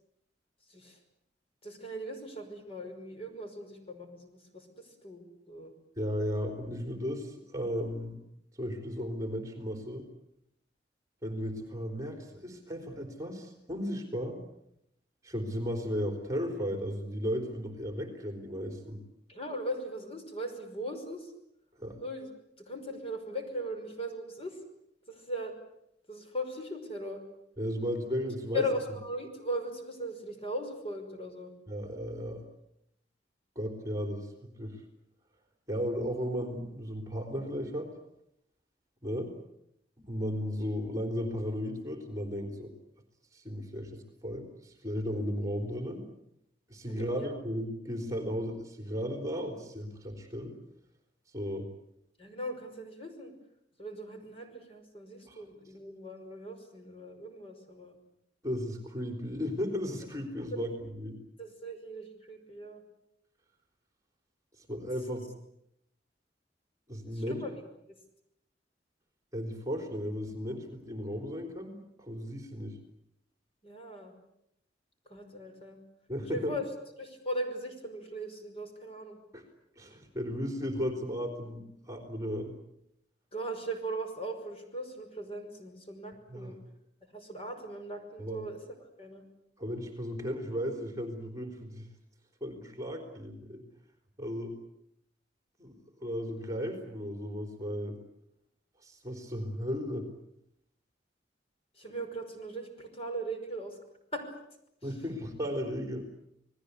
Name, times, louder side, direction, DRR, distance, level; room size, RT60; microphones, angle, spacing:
voice 1, 1.6-5.7 19.3-21.3 22.0-22.3 22.6-24.6 25.1-25.5 26.1-27.2 28.5-31.5 46.9-47.4 52.2-53.3 53.8-57.9 60.5-60.7 61.4-62.8 67.2-67.5 73.6-74.1 75.1-75.8 76.3-76.6 77.0-79.2 83.3-86.6 87.1-88.6 89.0-89.2 101.8-103.8 104.1-104.3, equal, 35° left, 5 dB, 5.6 m, -39 dB
voice 2, 6.0-8.2 8.5-10.1 11.2-14.4 15.2-19.0 21.8-22.0 27.6-28.6 31.7-32.4 33.6-34.8 35.7-37.9 39.0-39.3 40.0-42.7 43.3-46.0 46.7-50.5 51.3-51.7 55.3-55.4 58.4-61.2 64.7-65.3 66.9-67.4 69.3-72.8 76.1-76.6 79.3-79.4 79.8-82.6 86.3-86.5 88.2-88.5 89.6-91.9 92.4-93.6 94.2-94.5 95.6-95.7 96.0-98.0 98.8-100.1 104.8-106.1, equal, 20° right, 5 dB, 3.9 m, -35 dB
29.0 x 20.0 x 8.3 m, 0.77 s
head